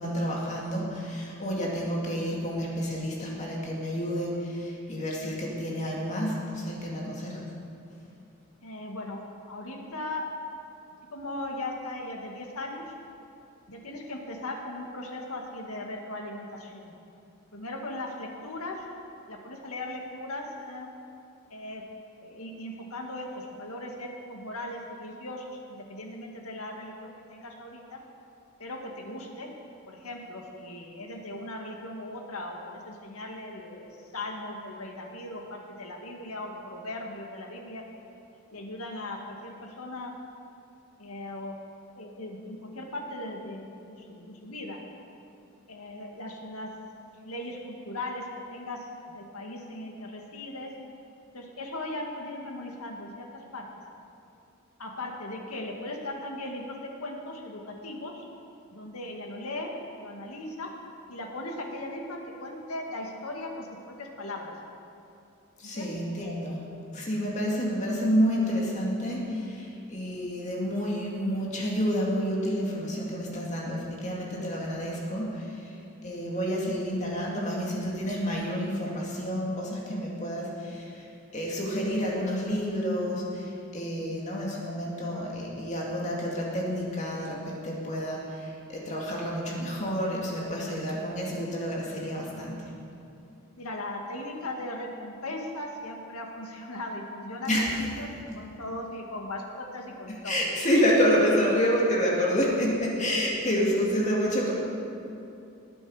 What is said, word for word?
trabajando o ya tengo que ir con especialistas para que me ayuden y ver si es que tiene algo más. No sé, ¿qué me aconsejas? Eh, bueno, ahorita, como ya está ella de diez años, ya tienes que empezar con un proceso así de retroalimentación. Primero con las lecturas, la pones a leer lecturas eh, y, y enfocando en los valores éticos, morales, religiosos, independientemente de la religión que tengas ahorita, pero que te guste. Por ejemplo, si eres de una religión u otra, puedes enseñarle el Salmo del Rey David o parte de la Biblia o proverbios de la Biblia y ayudan a cualquier persona eh, o en cualquier parte de, de, de, su, de su vida. Eh, las, las leyes culturales que tengas del país en el que resides, entonces eso ella lo puede ir memorizando en ciertas partes. Aparte de que le puedes dar también libros de cuentos educativos donde ella lo lee, lo analiza y la pones a que ella misma te cuente la historia con sus propias palabras. Sí, entiendo. Sí, me parece, me parece muy interesante y de muy, mucha ayuda, muy útil la información que me estás dando. Definitivamente te lo agradezco. Eh, voy a seguir indagando, más bien si tú tienes mayor información, cosas que me puedas eh, sugerir, algunos libros, eh, ¿no? En su momento, eh, y alguna que otra técnica de repente pueda eh, trabajarla mucho mejor, si me puedes ayudar con eso, yo te lo agradecería bastante. Mira, la técnica de recompensa siempre ha funcionado y funciona con todos y con mascotas y con todo. Sí, de acuerdo, me sonrío porque me acordé que funciona mucho con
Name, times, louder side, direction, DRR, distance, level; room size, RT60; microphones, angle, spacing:
voice 1, 0.0-7.5 65.6-66.6 66.9-81.1 81.3-92.7 97.5-97.8 100.2-104.5, equal, 35° left, -3 dB, 2.3 m, -29 dB
voice 2, 8.6-9.2 9.5-10.3 11.1-12.8 13.7-16.9 17.5-18.8 19.3-20.9 21.5-21.8 22.2-28.0 28.6-29.5 29.9-38.0 38.5-40.1 41.0-41.6 42.0-44.8 45.7-46.7 47.2-48.9 49.1-50.7 51.3-53.2 53.5-53.7 54.8-58.3 58.7-59.7 60.0-60.7 61.1-64.6 65.6-65.9 93.6-100.5, left 1 dB, 90° left, 1 dB, 2.0 m, -38 dB
19.0 x 9.8 x 5.0 m, 2.6 s
head